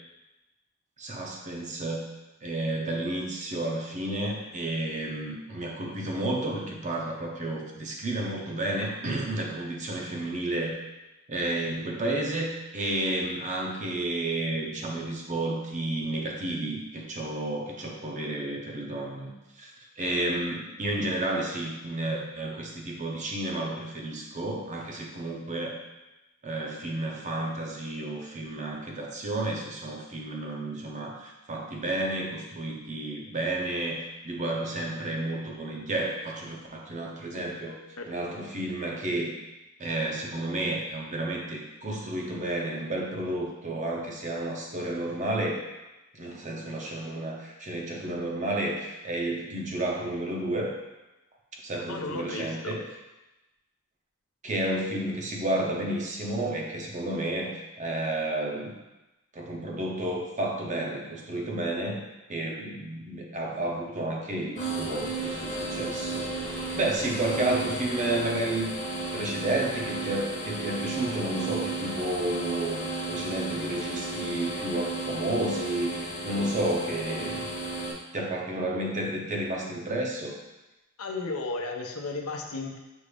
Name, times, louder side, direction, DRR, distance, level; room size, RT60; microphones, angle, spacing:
voice 1, 1.0-2.0 2.4-10.8 11.3-25.7 26.4-37.8 38.0-39.4 39.8-45.6 46.1-50.7 51.6-52.8 54.4-58.8 59.3-62.0 62.3-66.3 66.7-77.5 78.1-80.4, right 1 dB, 35° right, 0 dB, 0.7 m, -31 dB
voice 2, 51.9-52.8 81.0-82.8, left 3 dB, 90° left, 3 dB, 0.6 m, -34 dB
sound 1, 64.5-77.9, right 2 dB, 35° left, 0.9 m, -33 dB
6.1 x 2.5 x 3.4 m, 1.0 s
head